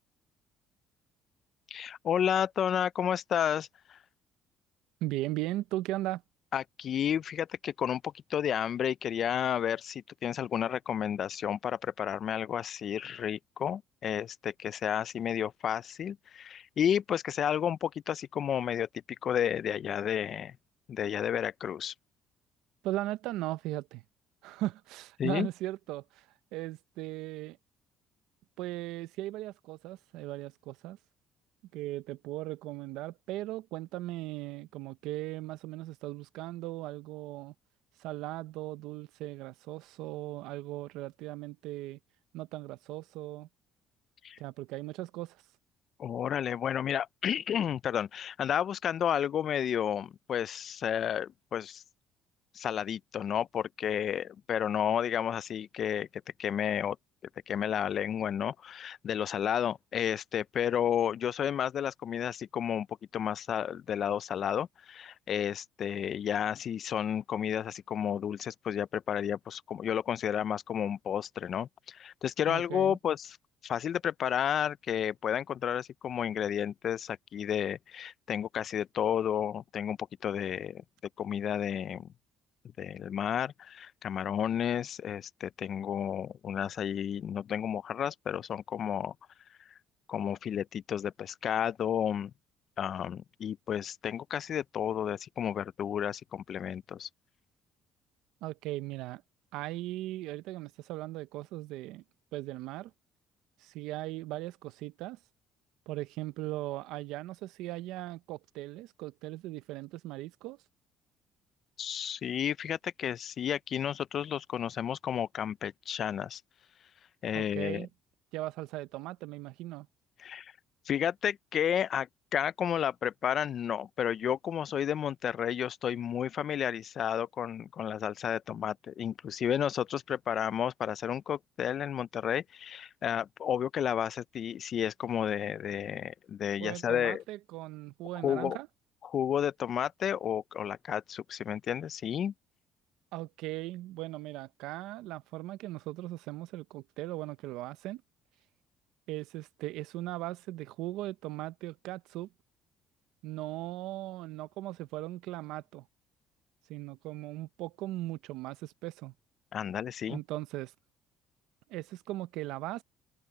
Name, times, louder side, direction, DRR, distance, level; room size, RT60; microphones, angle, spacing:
voice 1, 1.7-4.0 6.5-18.9 19.2-20.5 20.9-21.9 25.2-25.5 44.2-44.4 46.0-51.8 52.5-56.1 56.4-57.0 57.5-62.9 63.1-73.4 73.6-80.0 80.2-80.8 81.2-82.1 82.8-89.1 90.1-92.3 92.8-97.1 111.8-116.4 117.2-117.9 120.2-120.5 120.9-137.2 138.2-138.6 139.1-142.3 159.5-160.2, left 9 dB, 50° left, 0.4 m, -32 dB
voice 2, 5.0-6.2 22.8-24.0 24.4-27.6 28.6-31.0 31.7-37.5 38.0-42.0 42.3-43.5 44.4-45.4 72.5-73.0 98.4-99.2 99.5-102.0 102.3-102.9 103.6-105.2 105.9-110.6 117.3-117.9 118.3-119.9 136.6-138.7 143.1-148.0 149.1-152.3 153.2-155.9 156.7-159.1 160.1-160.7 161.7-162.8, right 16 dB, 85° right, 0.6 m, -38 dB
open air
cardioid pair, 125°, 0 cm